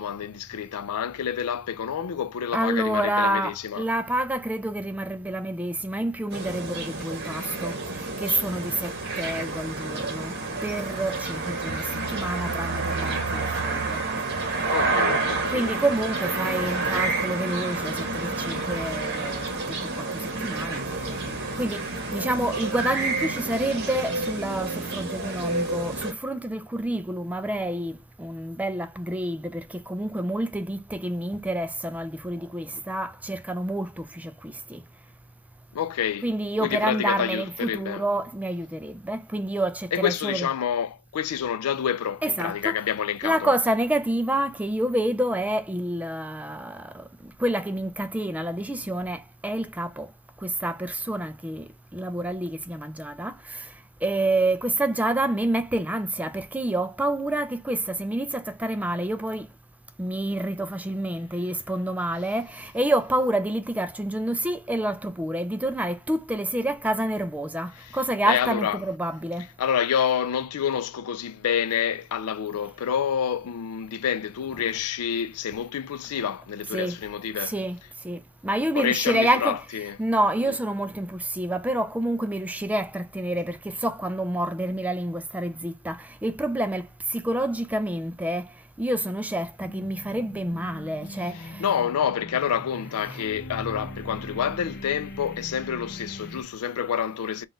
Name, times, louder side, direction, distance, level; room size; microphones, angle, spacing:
voice 1, 0.0-3.8 14.7-15.7 35.7-36.2 36.6-38.0 39.9-43.5 67.8-68.0 68.2-68.8 69.6-77.5 78.8-80.0 91.3-97.5, left 8 dB, 80° left, 0.4 m, -28 dB
voice 2, 2.5-10.4 10.6-14.0 15.5-20.8 21.6-21.8 22.1-34.8 36.2-40.5 42.2-42.8 43.2-50.1 50.4-53.7 54.0-59.5 60.0-69.5 76.7-77.0 77.4-77.8 78.0-79.6 80.0-88.5 88.8-91.6 93.1-93.2, right 1 dB, 5° right, 0.4 m, -28 dB
sound 1, 6.3-26.1, right 3 dB, 50° right, 1.2 m, -29 dB
sound 2, 89.6-96.4, left 1 dB, 45° left, 0.7 m, -40 dB
3.8 x 2.4 x 3.8 m
head